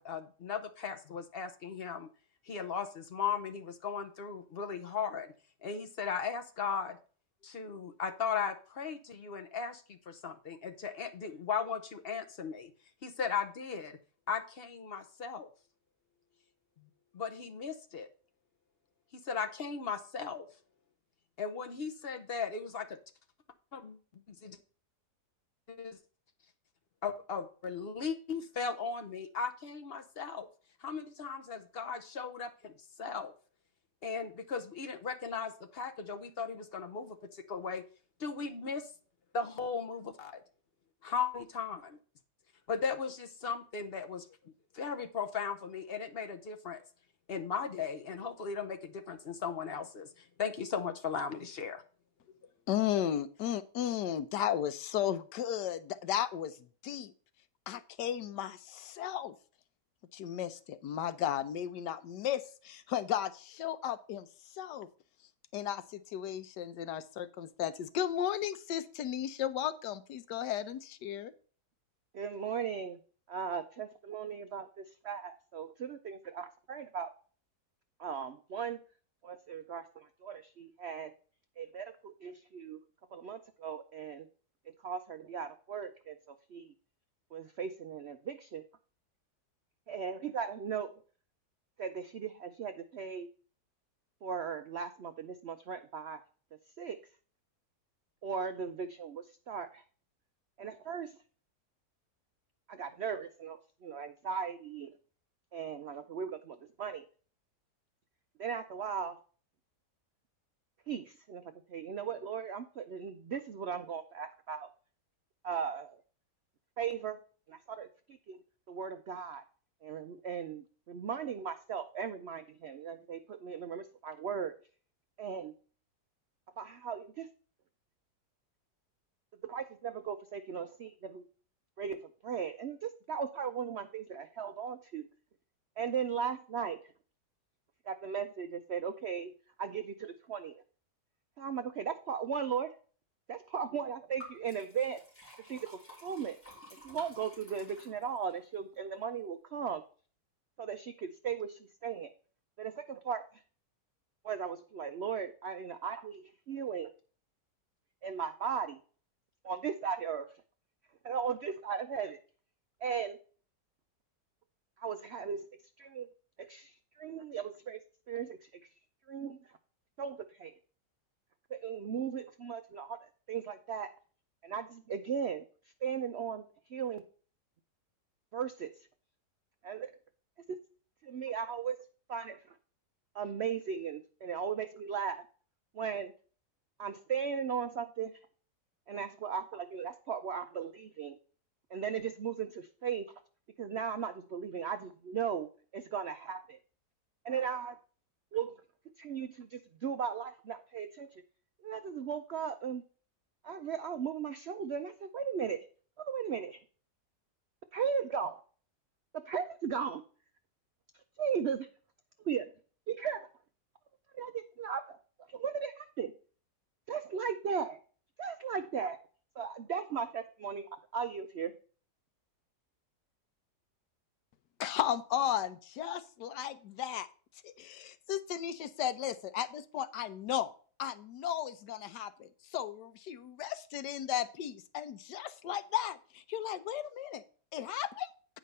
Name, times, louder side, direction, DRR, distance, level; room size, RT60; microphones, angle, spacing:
voice 1, 0.0-2.1 2.5-5.3 5.6-7.0 7.4-12.7 13.0-14.0 14.3-15.5 16.8-16.9 17.1-18.1 19.1-20.5 21.4-23.0 23.7-24.6 25.7-26.0 27.0-30.5 30.8-32.7 33.0-33.3 34.0-37.8 38.2-38.9 39.3-40.4 41.0-42.0 42.7-46.8 47.3-51.8, left 6 dB, 50° left, 7 dB, 0.7 m, -37 dB
voice 2, 52.7-56.6 56.8-57.1 57.7-59.3 60.1-64.3 64.5-64.9 65.5-71.3 224.6-227.1 227.4-230.5 230.8-237.2 237.5-238.1, left 10 dB, 85° left, 13 dB, 1.3 m, -35 dB
voice 3, 72.1-73.0 73.3-77.1 78.0-78.8 79.2-81.1 81.6-82.8 83.1-84.3 84.8-86.2 86.5-86.7 87.3-88.6 89.9-90.9 91.8-93.3 94.2-96.2 96.8-97.0 98.2-99.8 100.6-101.2 102.7-105.0 105.5-107.1 108.4-109.2 110.9-111.4 111.7-114.7 115.4-116.0 116.8-117.2 117.5-118.4 118.7-119.4 119.8-124.5 125.2-125.5 126.6-127.3 129.4-131.2 131.8-132.0 132.2-135.1 135.8-136.8 137.9-139.3 139.6-140.6 141.4-142.7 143.3-145.0 145.5-145.6 146.0-146.4 146.8-149.8 150.6-152.1 152.6-153.4 154.2-156.9 158.0-158.8 159.4-160.3 161.0-162.2 162.8-163.2 164.8-165.4 165.8-166.1 166.4-167.8 168.1-168.4 169.1-169.4 170.0-170.5 171.5-173.9 174.4-175.4 175.8-177.0 178.3-178.7 179.6-179.9 180.5-180.6 181.0-181.8 182.1-182.6 183.1-185.2 185.7-186.1 186.8-188.1 188.9-191.2 191.7-193.0 193.6-195.5 195.7-196.6 197.2-197.8 198.3-198.5 199.0-201.2 201.6-202.8 203.4-205.7 206.0-206.6 207.7-208.4 209.2-210.0 211.2-211.7 212.2-212.4 212.9-213.3 214.1-215.0 215.3-216.1 216.9-217.8 218.2-219.0 219.4-221.5, right 7 dB, 75° right, 9 dB, 0.6 m, -37 dB
Liquid, 144.2-148.4, equal, 5° left, 3.5 m, -53 dB
9.0 x 5.1 x 5.3 m, 0.40 s
omnidirectional pair, 1.8 m